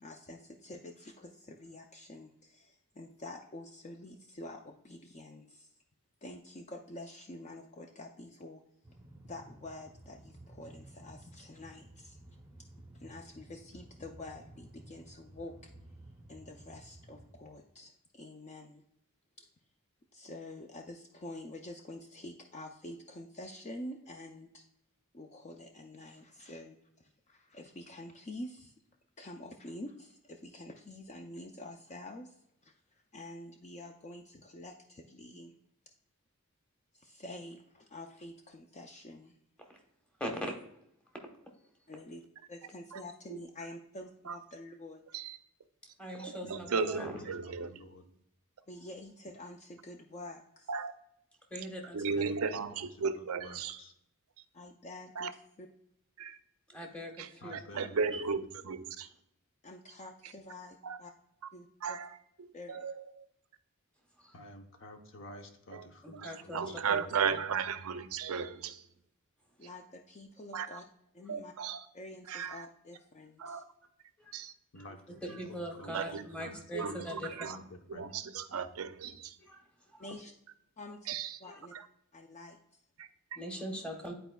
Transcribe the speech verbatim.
our sensitivity causes a reaction, and that also leads to our obedience. Thank you. God bless you, man of God, Gabby, for that word that you've poured into us tonight. And as we received the word, we begin to walk in the rest of God. Amen. So at this point, we're just going to take our faith confession and we'll call it a night. So if we can please come off mute, if we can please unmute ourselves, and we are going to collectively say our faith confession. And we both can say after me, I am chosen of the Lord. I am chosen of the Lord. Created unto good works. Created unto Created good works. I bear good fruit. I bear good fruit. I bear good fruit. I'm characterized by the fruit of the Spirit. I am characterized by the fruit. I'm characterized by the Holy Spirit. Like the people of God, my experiences are different. Like the, the people of God, like my experiences are different. Experiences are different. Nations come to brightness and light. Nations shall come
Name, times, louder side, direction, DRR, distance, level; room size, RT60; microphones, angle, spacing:
voice 1, 0.0-5.7 6.2-8.6 9.2-12.2 12.6-12.7 12.9-15.7 16.3-18.8 19.4-19.5 20.1-24.6 25.1-28.7 29.2-35.5 35.9-36.0 36.9-39.4 40.2-40.5 41.9-42.2 42.5-45.0 48.7-50.7 54.5-55.3 55.6-55.7 59.6-61.1 61.5-62.0 62.5-62.9 69.6-70.8 71.1-71.5 71.9-73.6 80.0-80.3 80.8-81.2 81.4-81.7 82.1-82.8, left 1 dB, 30° left, 4 dB, 0.4 m, -47 dB
Train, 8.8-17.7, right 1 dB, 10° right, 0.6 m, -54 dB
voice 2, 40.2-40.5 41.1-41.2 46.0-47.2 51.5-52.3 56.7-57.6 58.1-58.2 59.0-59.1 64.2-64.3 66.0-67.4 74.2-74.3 74.8-77.4 79.4-79.6 79.9-80.1 81.4-81.6 83.3-84.1, equal, 5° left, 1 dB, 1.0 m, -42 dB
voice 3, 46.2-47.8 50.7-50.9 51.9-53.8 55.2-55.3 56.2-56.4 57.2-59.1 60.8-61.0 61.8-63.2 65.3-65.4 65.7-65.9 66.1-68.8 70.5-70.8 71.3-71.9 72.3-72.7 73.4-73.6 74.3-74.5 75.9-77.6 77.9-79.4 81.1-81.4 81.7-81.9 83.0-83.4, right 5 dB, 75° right, 10 dB, 0.5 m, -36 dB
voice 4, 46.8-48.0 52.1-52.4 52.7-53.9 57.4-57.9 58.3-58.4 64.3-67.1 74.7-76.6 76.8-78.3, left 1 dB, 55° left, 4 dB, 0.9 m, -51 dB
10.5 x 4.4 x 2.3 m, 0.78 s
head